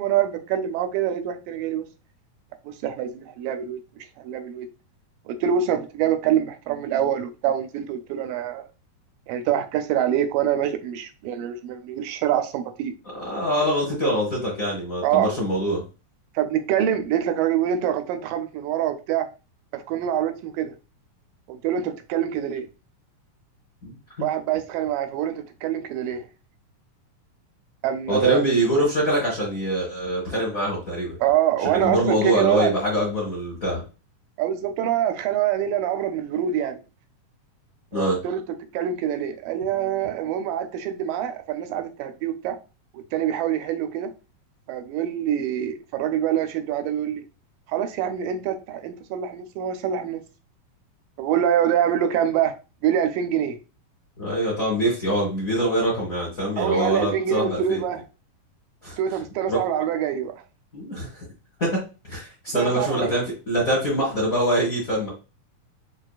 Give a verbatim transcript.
وانا واقف بتكلم معاه كده لقيت واحد تاني جاي لي بص بص احنا عايزين نحلها بالود مش نحلها بالود. قلت له بص انا كنت جاي بتكلم باحترام من الاول وبتاع ونزلت قلت له انا يعني انت واحد كاسر عليك وانا ماشي مش يعني مش ما بنجريش الشارع اصلا بطيء. اه انا غلطتي ولا غلطتك يعني ما تكبرش اه الموضوع. فبنتكلم لقيت لك الراجل بيقول لي انت غلطان انت خابط من ورا وبتاع. ففي قانون العربيات اسمه كده. قلت له انت بتتكلم كده ليه؟ واحد بقى عايز يتخانق معايا فبقول له انت بتتكلم كده ليه؟ قام هو تقريبا بيجروا في شكلك عشان يتخانق معاهم تقريبا اه عشان وانا يكبروا اصلا كده الموضوع كده اللي هو يبقى واقف. حاجه اكبر من البتاع. اه بالظبط انا اتخانق وانا قال لي انا ابرد من البرود يعني. فقلت اه له انت بتتكلم كده ليه؟ قال لي "آه." المهم قعدت اشد معاه فالناس قعدت تهديه وبتاع والتاني بيحاول يحله كده. فبيقول لي فالراجل بقى اللي أنا شده عادة بيقول لي خلاص يا عم انت انت صلح النص وهو يصلح النص. فبقول له ايوه ده يعمل له كام بقى؟ بيقول لي ألفين جنيه. ايوه طبعا بيفتي هو بيضرب اي رقم يعني فاهم يعني اول ما هو قال لي ولا ألفين جنيه بتصرف ب قلت له ايه ألفين. بقى؟ قلت له طب استنى صاحب العربيه جاي بقى. استنى استنى بقى صاحبه شوف لا جاي. تعمل في لا تعمل في محضر بقى هو هيجي يفهم.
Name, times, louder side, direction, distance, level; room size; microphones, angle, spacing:
voice 1, 0.0-1.8 2.6-4.7 5.3-8.6 9.3-12.9 15.0-15.4 16.4-19.3 19.7-20.7 21.5-22.7 24.2-26.3 27.8-28.4 31.2-32.7 34.4-36.8 37.9-38.4 38.7-42.6 42.9-44.1 44.7-47.3 47.7-50.2 51.2-52.5 52.8-53.6 56.6-58.0 59.0-60.4 62.5-63.1, right 10 dB, 90° right, 2.2 m, -25 dB
voice 2, 13.1-15.8 23.8-24.0 28.1-31.1 31.6-33.8 37.9-38.2 54.2-57.8 58.8-58.9 59.5-59.6 60.7-61.2 61.6-61.8 62.0-65.1, equal, 85° left, 0.7 m, -24 dB
6.3 x 2.3 x 2.3 m
omnidirectional pair, 3.7 m